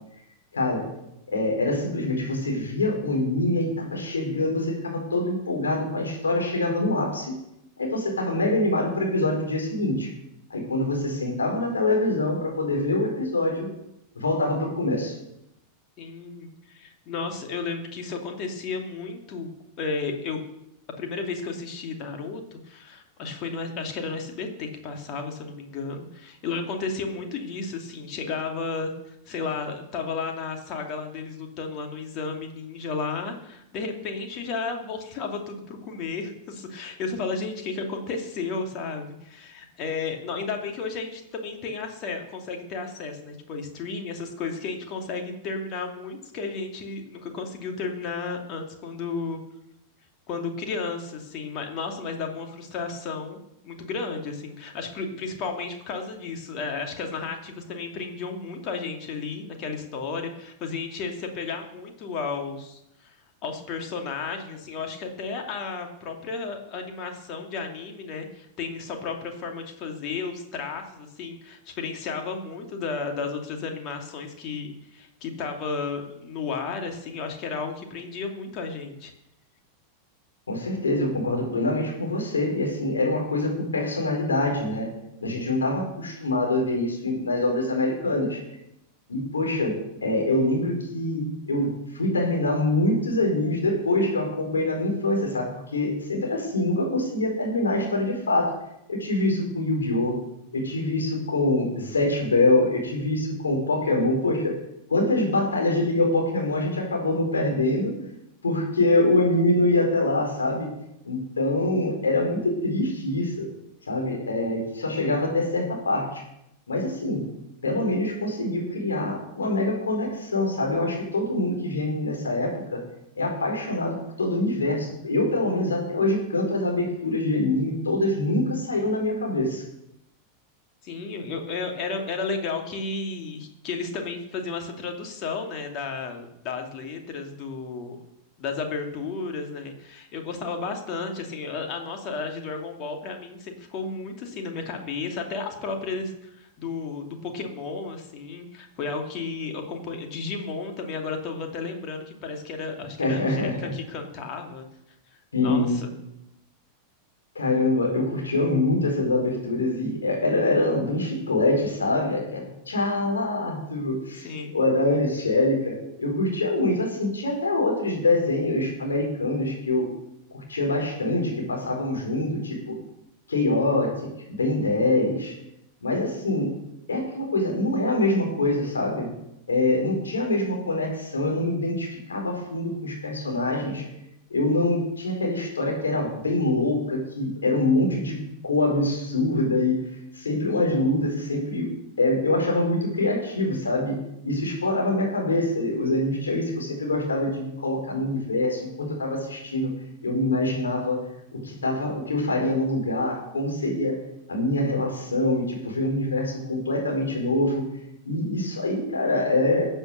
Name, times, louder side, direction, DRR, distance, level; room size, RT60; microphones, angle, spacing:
voice 1, 0.5-0.8 1.3-7.3 7.8-10.1 10.5-13.7 14.1-15.1 80.5-84.9 85.2-88.4 89.1-98.6 98.9-100.2 100.5-104.6 104.9-107.9 108.4-110.7 111.0-113.5 113.9-116.2 116.7-117.2 117.6-122.8 123.2-129.6 153.0-153.6 155.3-155.8 157.3-169.9 170.3-172.8 173.3-175.3 175.8-176.5 176.9-179.1 179.5-183.8 184.3-189.8 190.1-191.7 192.0-193.9 194.2-199.7 200.0-201.0 201.4-204.0 204.3-207.6 208.0-209.6, left 2 dB, 70° left, 0 dB, 4.7 m, -25 dB
voice 2, 16.0-19.5 19.8-20.4 21.0-49.4 50.3-63.2 63.4-79.1 130.8-138.0 138.4-154.7 155.4-155.9 164.2-164.6, left 4 dB, 40° left, 3 dB, 2.5 m, -33 dB
14.5 x 8.0 x 6.7 m, 0.84 s
figure-of-eight pair, 90°, 0 cm